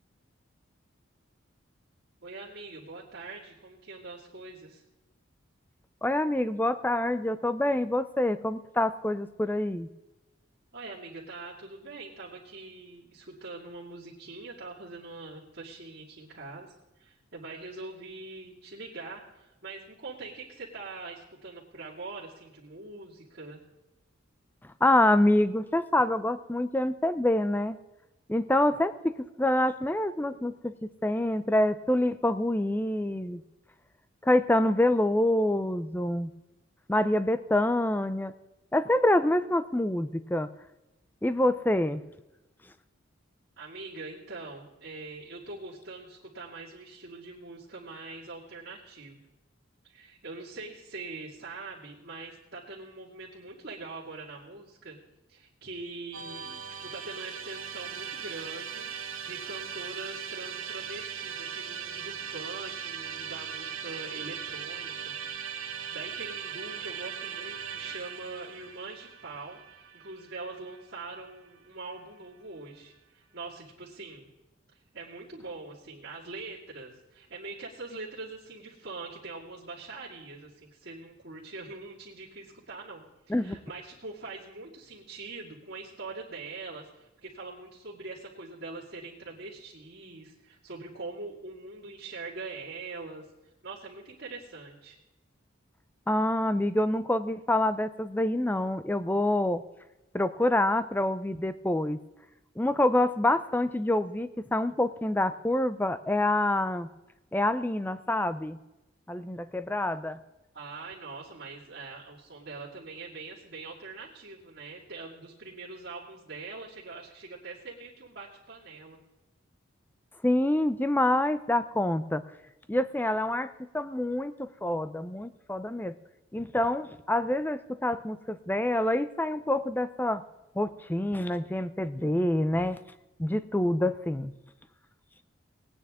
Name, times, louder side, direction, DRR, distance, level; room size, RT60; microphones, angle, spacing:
voice 1, 2.2-4.8 10.7-23.6 43.6-49.2 49.8-55.0 55.3-65.1 65.9-69.6 69.9-74.3 74.7-93.2 93.6-95.0 110.5-119.0, right 3 dB, 55° right, -9 dB, 2.4 m, -43 dB
voice 2, 6.0-9.9 24.8-27.8 28.3-30.7 31.0-33.4 34.2-36.3 36.9-38.3 38.7-40.5 41.2-42.0 83.3-83.6 96.1-99.6 100.1-102.0 102.6-106.9 107.3-108.6 109.1-110.2 120.2-122.2 122.7-125.9 126.3-130.2 130.6-132.8 133.2-134.3, left 1 dB, 10° left, 12 dB, 0.4 m, -26 dB
Musical instrument, 56.1-71.3, right 7 dB, 80° right, 1.2 m, -39 dB
19.5 x 9.4 x 3.6 m, 1.0 s
head